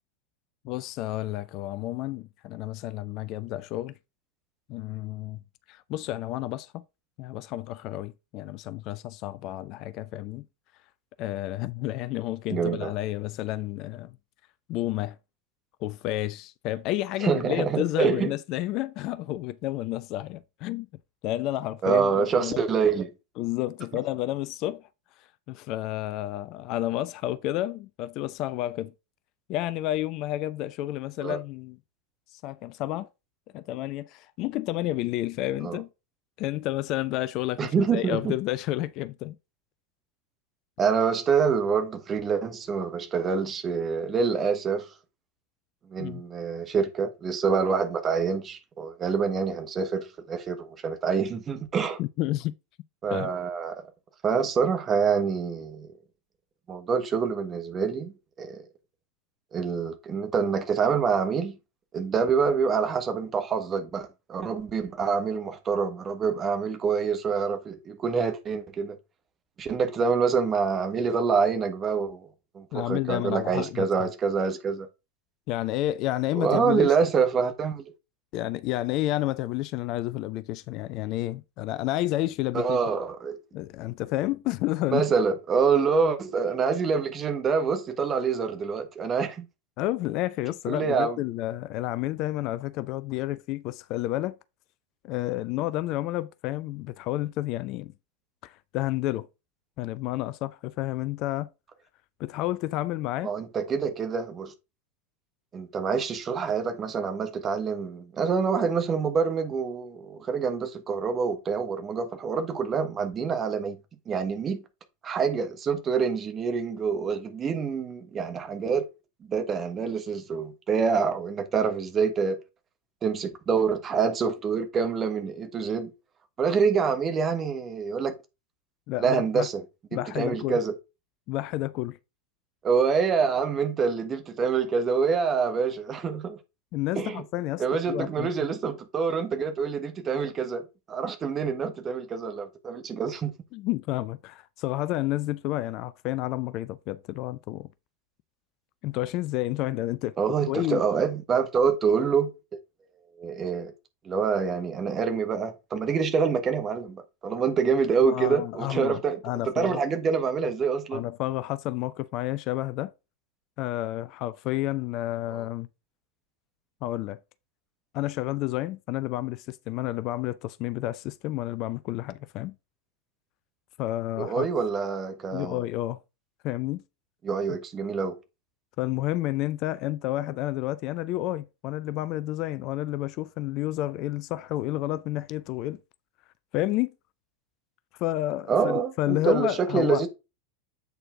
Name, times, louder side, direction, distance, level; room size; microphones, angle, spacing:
voice 1, 0.6-3.9 4.7-5.4 5.7-6.8 7.2-10.4 11.2-14.2 14.7-15.2 15.8-20.9 21.2-22.6 23.4-24.9 25.5-28.9 29.5-31.8 32.3-33.1 33.5-35.9 36.4-39.3 46.0-46.2 52.0-52.5 53.1-53.3 72.7-73.9 75.5-76.9 78.3-82.8 83.5-85.0 89.8-94.4 95.0-97.9 98.4-99.3 99.8-101.5 102.2-103.3 128.9-129.5 129.9-130.6 131.3-132.0 136.7-138.3 143.5-147.7 148.8-150.2 150.5-150.8 158.0-159.8 160.9-162.9 163.6-165.7 166.8-167.2 167.9-172.5 173.8-174.5 175.3-176.0 176.4-176.8 178.8-185.8 186.5-186.9 188.0-190.0, left 15 dB, 40° left, 0.4 m, -30 dB
voice 2, 12.5-12.9 17.2-18.3 21.8-23.1 31.2-31.4 35.6-35.8 37.6-38.3 40.8-44.9 45.9-52.0 53.0-53.8 54.2-55.9 56.7-58.6 59.5-61.6 61.9-69.0 69.6-72.3 72.5-74.9 76.3-77.9 82.5-83.4 84.9-89.5 90.7-91.2 103.2-104.5 105.5-113.8 114.1-114.6 115.0-118.9 119.3-122.4 123.0-125.9 126.4-128.2 129.0-129.6 129.9-130.7 132.6-136.4 136.9-137.2 137.6-143.3 150.2-152.3 153.2-153.7 154.0-159.2 159.4-161.0 165.3-165.4 174.2-175.6 177.2-178.2 188.5-190.1, right 5 dB, 25° right, 1.3 m, -26 dB
8.0 x 4.4 x 3.7 m
figure-of-eight pair, 85°, 0 cm